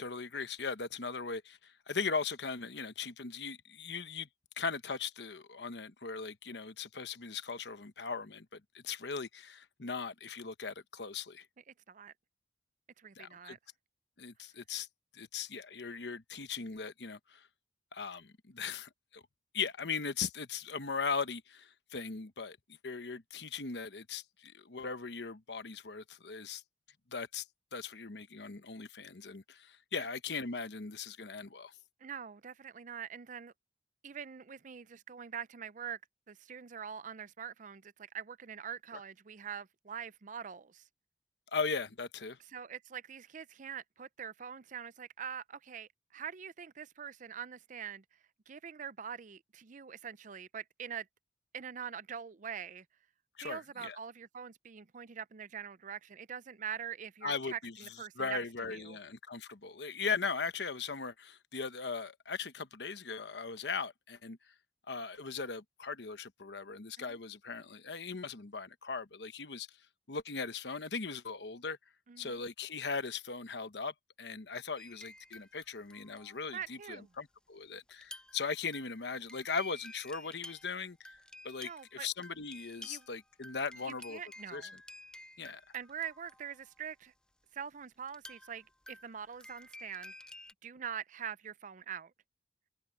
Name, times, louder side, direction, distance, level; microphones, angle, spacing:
voice 1, 0.0-4.3 4.6-11.5 13.2-13.6 14.2-14.9 15.1-17.5 17.9-19.2 19.5-22.6 22.8-26.6 27.1-27.4 27.7-31.8 41.5-42.4 53.4-54.0 57.2-57.7 58.2-64.4 64.9-69.7 70.1-71.8 72.2-81.2 81.4-84.2 84.5-84.7 85.4-85.6, left 5 dB, 70° left, 1.0 m, -39 dB
voice 2, 11.7-12.1 13.0-13.6 30.0-30.1 32.0-33.5 34.0-36.0 36.3-40.9 42.5-48.0 48.5-51.1 51.5-52.9 53.4-58.4 58.7-59.0 67.0-67.2 72.1-72.4 76.5-77.1 81.6-82.1 82.8-83.1 83.8-84.7 85.7-87.1 87.5-90.1 90.6-92.1, right 8 dB, 45° right, 0.5 m, -44 dB
sound 1, 74.8-75.7 75.9-76.7 77.9-78.5 78.7-86.7 88.1-90.5, left 1 dB, 5° left, 0.5 m, -52 dB
head